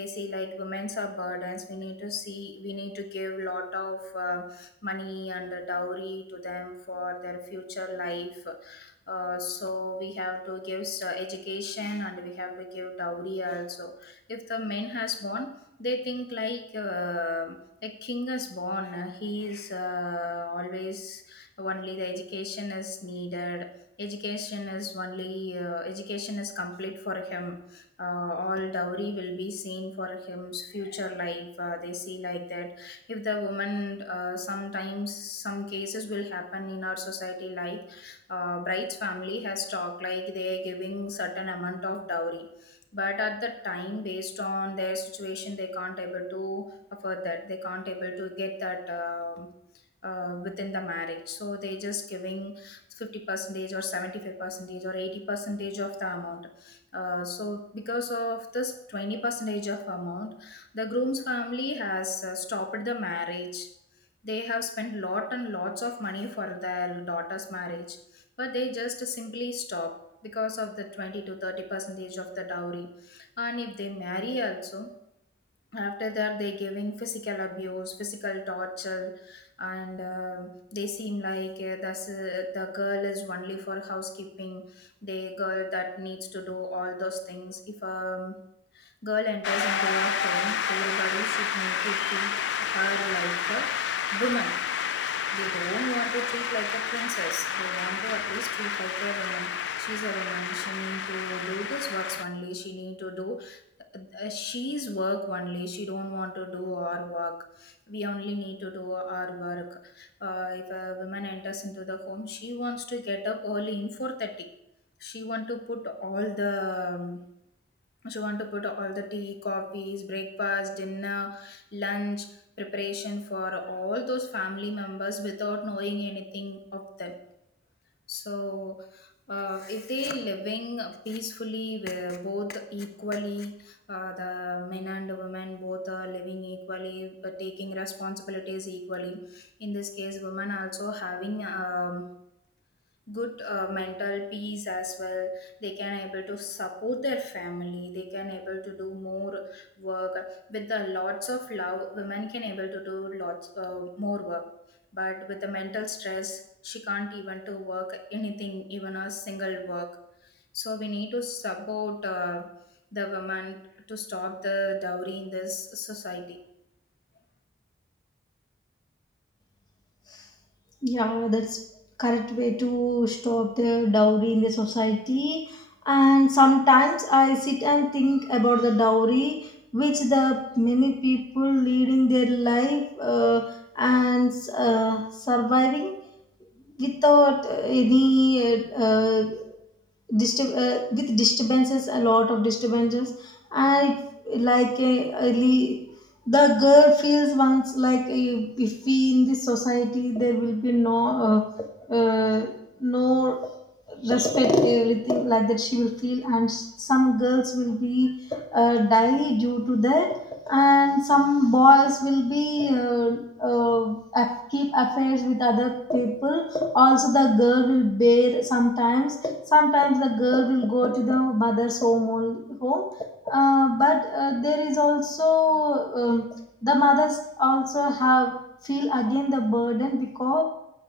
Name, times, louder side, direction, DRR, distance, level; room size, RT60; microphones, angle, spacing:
voice 1, 0.0-15.5 15.8-23.7 24.0-49.5 50.0-63.7 64.2-74.9 75.7-88.4 88.7-94.6 95.3-99.5 99.8-103.6 103.9-114.5 115.0-117.3 118.0-122.3 122.6-127.2 128.1-142.1 143.1-154.5 154.9-159.9 160.5-162.5 162.9-163.6 163.9-166.4, left 2 dB, 55° left, 6 dB, 1.4 m, -33 dB
Shout / Cheering / Applause, 89.4-102.2, left 8 dB, 80° left, 0.4 m, -30 dB
voice 2, 170.8-171.6 172.0-183.4 183.7-185.9 186.8-189.4 190.1-193.9 194.2-195.7 196.3-201.4 201.9-202.5 202.8-203.4 203.9-210.2 210.5-222.8 223.2-226.2 226.6-228.3 228.6-230.4, left 1 dB, 20° left, 4 dB, 1.5 m, -21 dB
9.5 x 9.4 x 4.7 m, 0.81 s
head